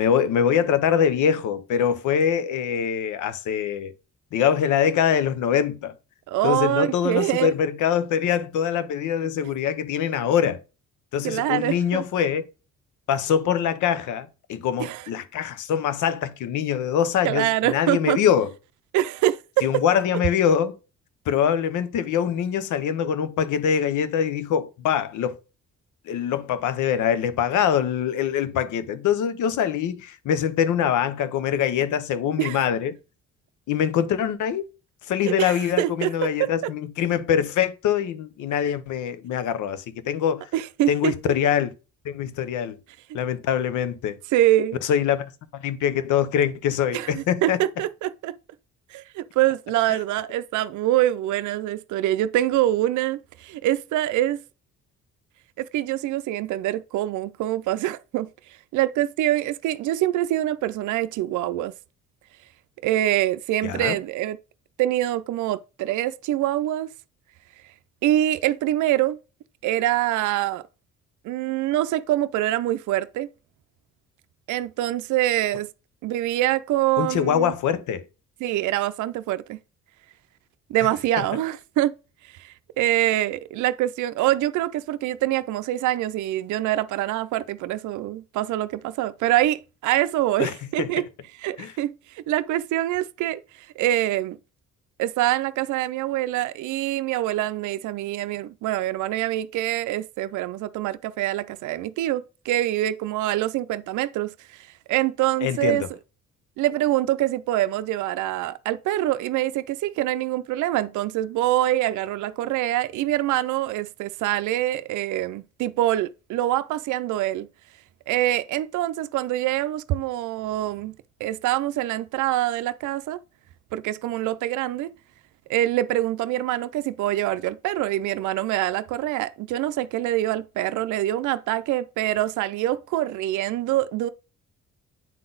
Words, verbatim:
Me voy, me voy a tratar de viejo, pero fue eh, hace, digamos, en la década de los noventa. Entonces, no todos los Ok, supermercados tenían todas las medidas de seguridad que tienen ahora. Entonces, un claro. niño fue, pasó por la caja, y como las cajas son más altas que un niño de dos años, Claro. nadie me vio. Si un guardia me vio, probablemente vio a un niño saliendo con un paquete de galletas y dijo, va, los, los papás deben haberle pagado el, el- el paquete. Entonces yo salí, me senté en una banca a comer galletas según mi madre y me encontraron ahí, feliz de la vida, comiendo galletas, un crimen perfecto y, y nadie me, me agarró. Así que tengo, tengo historial, tengo historial, lamentablemente. No Sí. soy la persona limpia que todos creen que soy. Pues la verdad está muy buena esa historia. Yo tengo una. Esta es, es que yo sigo sin entender cómo, cómo pasó. La cuestión es que yo siempre he sido una persona de chihuahuas. Eh, siempre ¿Ya? he tenido como tres chihuahuas. Y el primero era, mm, no sé cómo, pero era muy fuerte. Entonces vivía Un chihuahua con... fuerte. Sí, era bastante fuerte. Demasiado. Eh, la cuestión, oh, yo creo que es porque yo tenía como seis años y yo no era para nada fuerte y por eso pasó lo que pasó. Pero ahí, a eso voy. La cuestión es que eh, estaba en la casa de mi abuela y mi abuela me dice a mí, a mi, bueno, a mi hermano y a mí que este, fuéramos a tomar café a la casa de mi tío, que vive como a los cincuenta metros. Entonces Entiendo. le pregunto que si podemos llevar a- al perro y me dice que sí, que no hay ningún problema. Entonces voy, agarro la correa y mi hermano este, sale, eh, tipo, l- lo va paseando él. Eh, entonces cuando ya íbamos como, estábamos en la entrada de la casa, porque es como un lote grande, eh, le pregunto a mi hermano que si puedo llevar yo al perro y mi hermano me da la correa. Yo no sé qué le dio al perro, le dio un ataque, pero salió corriendo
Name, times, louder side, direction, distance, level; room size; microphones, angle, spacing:
voice 1, 0.0-3.9 4.3-5.9 6.4-10.6 11.1-12.4 13.1-18.5 19.6-20.8 21.3-25.4 26.1-33.0 33.7-34.7 35.1-40.5 40.9-41.7 42.0-42.8 43.1-44.2 44.8-47.6 63.6-64.0 77.0-78.0 81.2-81.3 90.4-91.0 91.6-91.7 105.4-105.9, left 8 dB, 80° left, 0.8 m, -24 dB
voice 2, 6.3-7.5 11.2-12.0 14.8-15.0 17.2-18.2 18.9-19.7 32.4-32.6 35.2-36.5 40.5-41.1 44.3-44.8 46.9-48.4 48.9-54.4 55.6-58.3 58.7-61.7 62.8-64.4 64.8-66.9 68.0-69.2 69.6-70.6 71.2-73.3 74.5-75.7 76.0-77.5 78.4-79.6 80.7-81.9 82.3-91.1 91.4-93.4 93.8-94.4 95.0-105.8 106.6-117.5 118.1-120.9 121.2-123.2 123.7-124.9 125.5-134.1, right 14 dB, 75° right, 0.5 m, -25 dB
9.1 x 3.9 x 3.9 m
cardioid pair, 90°, 30 cm